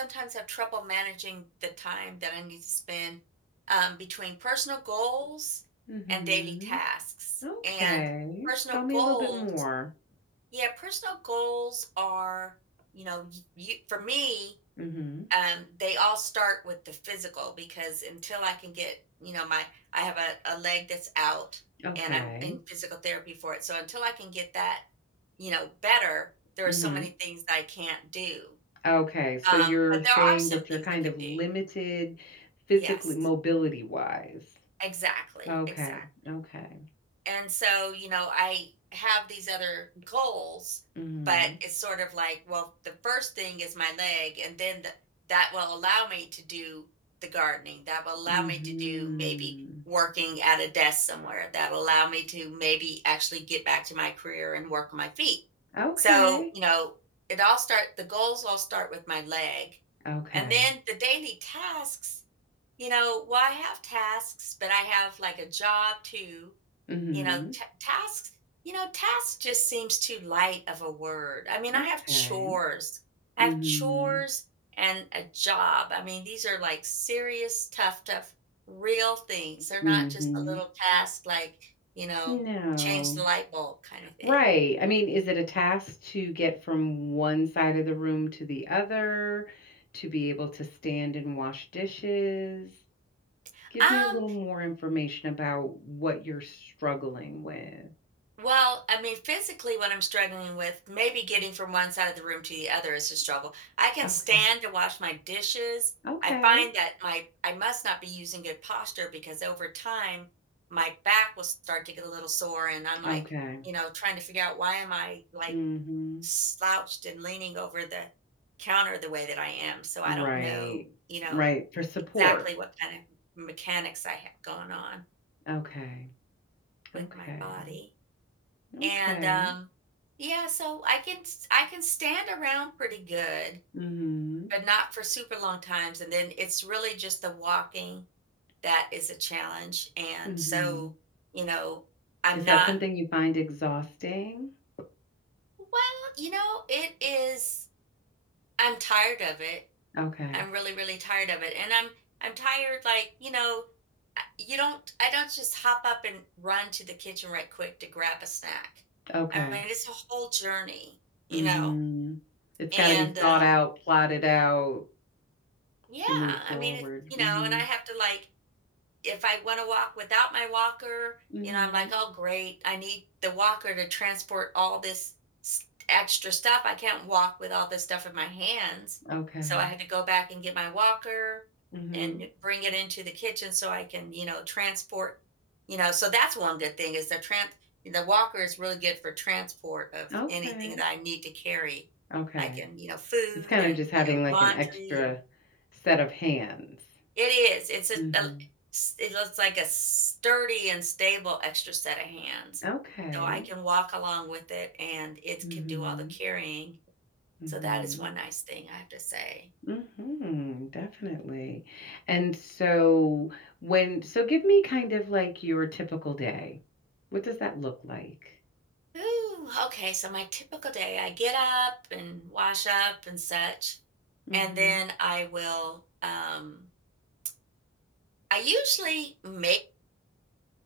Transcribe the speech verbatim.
sometimes have trouble managing the time that I need to spend um, between personal goals and daily Mhm. tasks. And Okay. personal Tell me a little bit goals, more. yeah, personal goals are, you know, y- you, for me, Mhm. um, they all start with the physical because until I can get, you know, my, I have a, a leg that's out and I'm Okay. in physical therapy for it. So until I can get that, you know, better, there are so many Mhm. things I can't do. Okay, so Um, but you're there are saying some that you're things I kind can of do. limited physically Yes, mobility-wise. exactly, Okay, exactly. okay. And so, you know, I have these other goals, but Mhm. it's sort of like, well, the first thing is my leg, and then the, that will allow me to do the gardening. That will allow me to do maybe Mhm. working at a desk somewhere. That will allow me to maybe actually get back to my career and work on my feet. So, Okay. you know, it all start the goals all start with my leg. And Okay. then the daily tasks, you know, well, I have tasks, but I have like a job too, you know, Mhm. t- tasks, you know, task just seems too light of a word. I mean, I have Okay. chores. I have Mhm. chores and a job. I mean, these are like serious, tough, tough, real things. They're not just a Mhm. little task like, you know, change the No. light bulb kind of thing. Right. I mean, is it a task to get from one side of the room to the other, to be able to stand and wash dishes? Give me a Um, little more information about what you're struggling with. Well, I mean, physically, what I'm struggling with, maybe getting from one side of the room to the other is a struggle. I can Okay. stand to wash my dishes. I Okay. find that my I must not be using good posture because over time my back will start to get a little sore, and I'm like, Okay. you know, trying to figure out why am I like Mhm. slouched and leaning over the counter the way that I am. So I don't Right. know, you know, Right, for support. exactly what kind of mechanics I have going on Okay. with my Okay. body. And Okay. um yeah, so I can s- I can stand around pretty good, Mhm. but not for super long times, and then it's really just the walking that is a challenge. And Mhm. so, you know, I'm Is that not, something you find exhausting? well, you know, it is, I'm tired of it. Okay. I'm really, really tired of it. And I'm I'm tired, like, you know, I- you don't I don't just hop up and run to the kitchen right quick to grab a snack. I Okay. mean, it's a whole journey, you know. Mhm. It's gotta be And thought um out, plotted out yeah, to move I mean, it's, forward. you know, and I Mhm. have to like, if I want to walk without my walker, you know, I'm like, Mhm. oh great, I need the walker to transport all this s- extra stuff. I can't walk with all this stuff in my hands. So I Okay. had to go back and get my walker and Mhm. bring it into the kitchen so I can, you know, transport, you know, so that's one good thing is the trans the walker is really good for transport of anything Okay. that I need to carry. Like Okay. in, you know, It's food kinda and, just you know, having, like, an laundry and extra set of hands. it is. It's a, a Mhm. s- it looks like a sturdy and stable extra set of hands. So I Okay. can walk along with it and it can do all the Mhm. carrying. So that is Mhm. one nice thing I have to say. Mhm, definitely. And so when so give me kind of like your typical day. What does that look like? Ooh, okay. So my typical day, I get up and wash up and such. And Mhm. then I will um I usually make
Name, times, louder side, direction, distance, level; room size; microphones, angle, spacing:
voice 1, 0.0-3.2 3.7-5.6 6.1-7.0 7.6-8.0 8.4-9.4 10.5-12.5 12.9-14.5 15.3-19.0 19.2-21.5 22.0-24.8 25.4-26.3 26.6-28.5 29.4-30.8 31.2-31.4 32.8-33.0 34.8-35.5 35.9-36.0 37.3-40.8 41.3-44.9 45.3-46.8 47.2-49.5 49.9-55.4 56.0-56.9 57.3-59.7 60.3-62.1 62.8-66.5 67.1-68.2 68.7-72.9 73.4-74.4 74.8-78.3 78.7-81.5 82.0-82.4 82.8-84.1 93.6-94.2 98.4-105.8 106.2-110.3 110.7-113.2 113.6-115.5 116.2-118.1 118.6-120.8 121.1-121.4 122.2-123.0 123.4-125.0 126.9-127.9 128.8-129.7 130.2-133.6 134.5-138.0 138.6-140.9 141.3-141.8 142.2-142.7 145.7-147.6 148.6-149.6 150.3-151.9 152.2-153.6 154.2-158.7 159.3-160.9 161.3-161.7 162.7-163.5 165.9-166.8 167.1-168.2 169.0-171.1 171.4-175.1 175.4-175.6 175.9-178.9 179.4-181.4 181.9-185.1 185.7-187.5 187.8-191.8 192.4-193.7 194.0-194.9 197.2-198.3 198.7-202.5 203.1-206.7 207.5-209.4 218.9-223.8 224.3-226.7 228.3-229.6, right 5 dB, 35° right, 0.4 m, -29 dB
voice 2, 5.9-6.8 7.4-9.9 14.8-15.3 21.8-22.6 26.7-27.1 28.8-34.4 35.5-36.0 36.3-36.8 41.0-41.5 48.3-49.8 55.8-56.5 60.0-60.7 66.9-67.5 71.7-72.6 73.4-74.2 79.8-80.6 82.3-83.2 84.0-92.7 93.7-97.8 104.0-104.1 106.0-106.6 113.0-113.7 115.5-116.2 120.0-120.8 121.3-122.4 125.5-126.1 126.9-127.8 128.7-129.5 133.7-134.5 140.2-140.9 142.5-144.5 149.9-150.4 159.1-159.6 161.3-162.2 162.8-164.8 166.1-167.6 171.3-171.9 179.1-179.7 181.7-182.2 190.1-190.8 192.1-192.6 193.5-194.6 194.9-195.2 195.8-196.8 198.0-198.3 202.6-203.5 205.4-206.1 207.4-208.1 209.7-216.6 217.1-218.3 224.3-224.8, left 2 dB, 45° left, 0.6 m, -30 dB
2.9 x 2.3 x 2.4 m
head